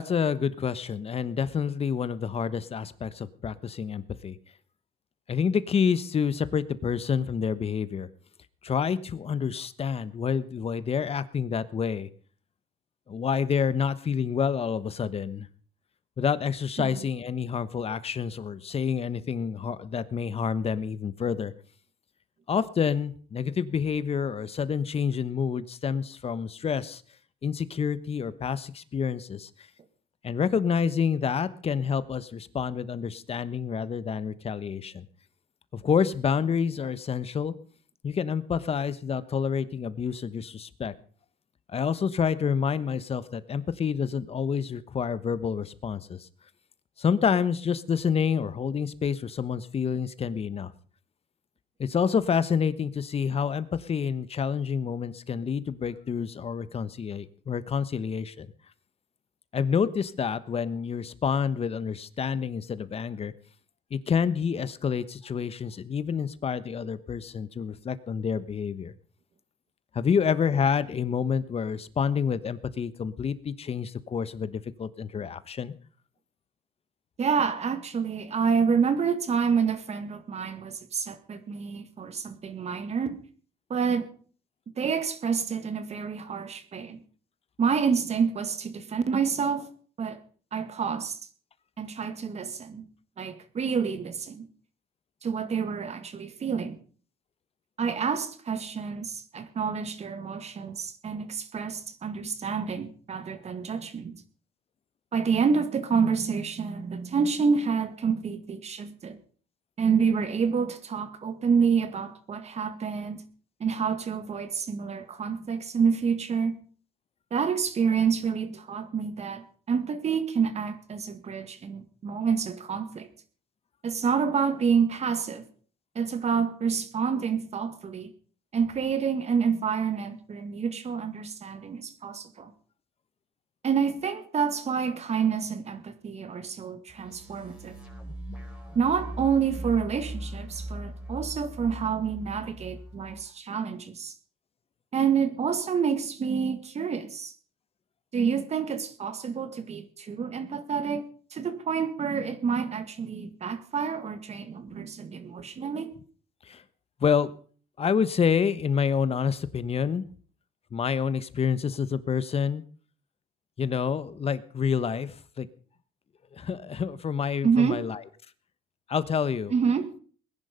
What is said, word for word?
That's a good question, and definitely one of the hardest aspects of practicing empathy. I think the key is to separate the person from their behavior. Try to understand why, why they're acting that way, why they're not feeling well all of a sudden, without exercising any harmful actions or saying anything har- that may harm them even further. Often, negative behavior or sudden change in mood stems from stress, insecurity, or past experiences, and recognizing that can help us respond with understanding rather than retaliation. Of course, boundaries are essential. You can empathize without tolerating abuse or disrespect. I also try to remind myself that empathy doesn't always require verbal responses. Sometimes just listening or holding space for someone's feelings can be enough. It's also fascinating to see how empathy in challenging moments can lead to breakthroughs or reconcilia- reconciliation. I've noticed that when you respond with understanding instead of anger, it can de escalate situations and even inspire the other person to reflect on their behavior. Have you ever had a moment where responding with empathy completely changed the course of a difficult interaction? Yeah, actually, I remember a time when a friend of mine was upset with me for something minor, but they expressed it in a very harsh way. My instinct was to defend myself, but I paused and tried to listen, like really listen to what they were actually feeling. I asked questions, acknowledged their emotions, and expressed understanding rather than judgment. By the end of the conversation, the tension had completely shifted, and we were able to talk openly about what happened and how to avoid similar conflicts in the future. That experience really taught me that empathy can act as a bridge in moments of conflict. It's not about being passive, it's about responding thoughtfully and creating an environment where mutual understanding is possible. And I think that's why kindness and empathy are so transformative, not only for relationships, but also for how we navigate life's challenges. And it also makes me curious. Do you think it's possible to be too empathetic to the point where it might actually backfire or drain a person emotionally? Well, I would say, in my own honest opinion, my own experiences as a person, you know, like real life, like for my for my Mm-hmm. life, I'll tell you, Mm-hmm.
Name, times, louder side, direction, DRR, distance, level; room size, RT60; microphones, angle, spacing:
voice 1, 0.0-4.4 5.3-8.1 8.6-12.1 13.1-15.5 16.2-21.5 22.5-27.0 27.4-29.5 30.2-35.1 35.7-37.5 38.0-40.9 41.7-46.3 47.0-50.7 51.8-58.5 59.5-63.3 63.9-68.9 69.9-75.7 156.5-156.6 157.0-157.3 157.8-160.0 160.7-162.6 163.6-165.5 166.3-168.0 168.9-169.5, left 6 dB, 35° left, 15 dB, 1.2 m, -28 dB
voice 2, 77.2-83.2 83.7-84.1 84.8-87.0 87.6-89.7 90.0-90.2 90.5-91.2 91.8-92.8 93.2-94.5 95.2-96.8 97.8-104.2 105.1-109.2 109.8-113.2 113.6-116.6 117.3-123.1 123.8-125.4 126.0-128.1 128.5-132.5 133.6-137.7 138.8-144.1 144.9-147.3 148.1-151.1 151.3-155.9 167.4-167.8 169.5-169.9, right 6 dB, 40° right, 11 dB, 2.0 m, -28 dB
sound 1, 136.9-143.1, right 1 dB, 5° right, 4.9 m, -39 dB
20.0 x 10.5 x 5.2 m, 0.43 s
cardioid pair, 110°, 17 cm